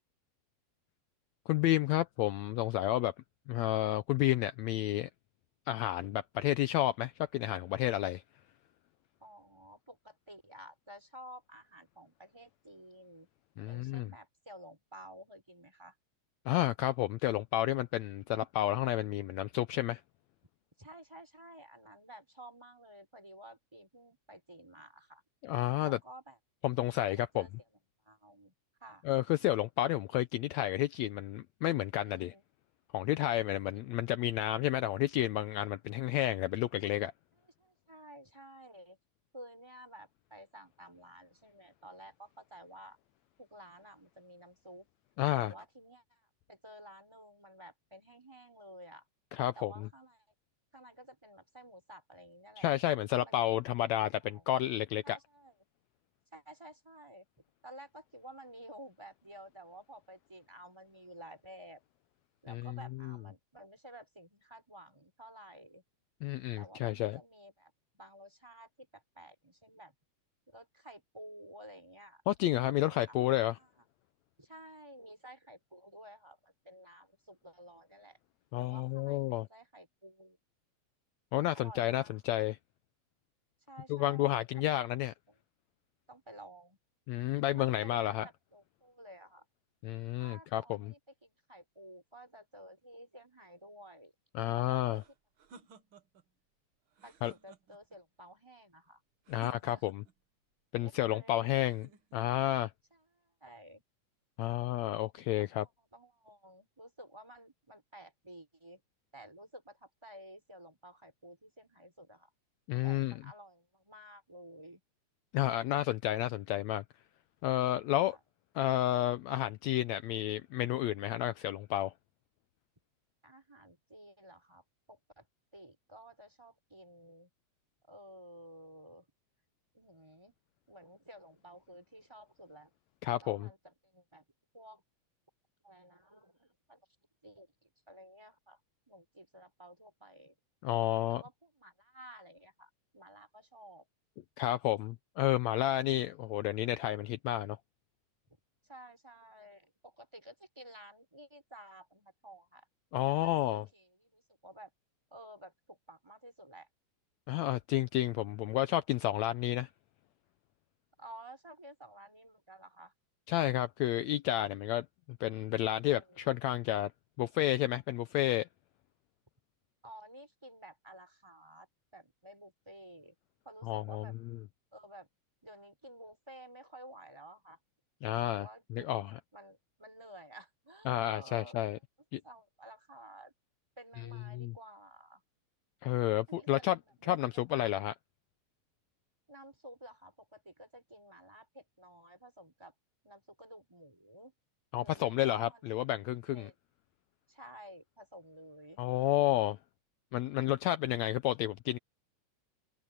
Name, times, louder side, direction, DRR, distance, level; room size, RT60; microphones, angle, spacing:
voice 1, 1.5-3.1 3.5-5.1 5.7-8.2 13.6-14.1 16.5-20.0 25.4-26.0 26.6-27.5 29.0-32.3 32.9-37.1 45.2-45.5 49.3-49.7 52.6-55.2 62.5-63.2 66.2-67.2 72.3-73.6 78.5-79.4 81.3-82.6 83.9-85.1 87.1-88.3 89.8-90.9 94.3-95.0 97.2-97.3 99.3-99.9 100.7-101.9 102.1-102.7 104.4-105.6 112.7-113.1 115.3-116.8 117.4-118.2 118.5-121.9 133.0-133.5 140.6-141.2 144.4-147.6 152.9-153.6 157.3-159.7 163.3-164.9 165.2-166.9 167.2-168.5 173.7-174.0 178.0-178.4 178.7-179.1 180.9-181.8 182.1-182.2 184.3-184.5 185.8-186.8 187.1-187.9 194.7-196.5 198.8-199.6 200.1-201.8, left 15 dB, 80° left, 1.7 m, -31 dB
voice 2, 9.2-13.3 13.7-15.9 20.8-25.2 25.8-26.4 27.2-27.5 28.0-28.5 28.8-29.0 32.0-32.4 37.6-39.0 39.3-43.0 43.4-44.9 45.3-46.2 46.5-49.0 49.5-50.2 50.7-52.7 53.2-54.5 55.0-55.5 56.3-57.3 57.6-61.8 62.4-65.8 66.6-69.9 70.5-72.2 72.9-73.2 73.4-73.7 74.4-78.2 78.6-80.4 81.5-82.2 83.7-84.8 85.3-85.4 86.1-86.8 87.5-89.4 90.2-94.1 94.5-95.0 97.0-99.0 99.7-99.9 100.8-101.6 102.9-103.8 105.4-108.8 109.1-112.3 112.8-114.8 117.9-118.2 123.2-125.3 125.5-127.3 127.9-129.0 129.7-130.3 130.7-132.7 133.2-134.3 134.5-134.8 135.6-136.9 137.2-138.6 138.9-140.3 141.1-143.9 148.6-152.6 153.1-154.7 155.1-156.7 161.0-162.9 165.8-166.3 169.8-171.7 171.9-173.1 173.4-174.1 174.7-175.1 175.4-177.6 178.0-181.8 182.2-183.3 183.8-185.2 186.3-186.7 187.0-187.1 187.6-187.7 189.3-192.7 193.0-194.3 194.8-195.6 196.3-196.5 197.3-198.8, right 1 dB, 10° right, 5.1 m, -53 dB
sound 1, 94.9-96.3 96.9-98.0 99.2-100.2 101.6-102.5, right 3 dB, 50° right, 2.0 m, -57 dB
open air
omnidirectional pair, 3.5 m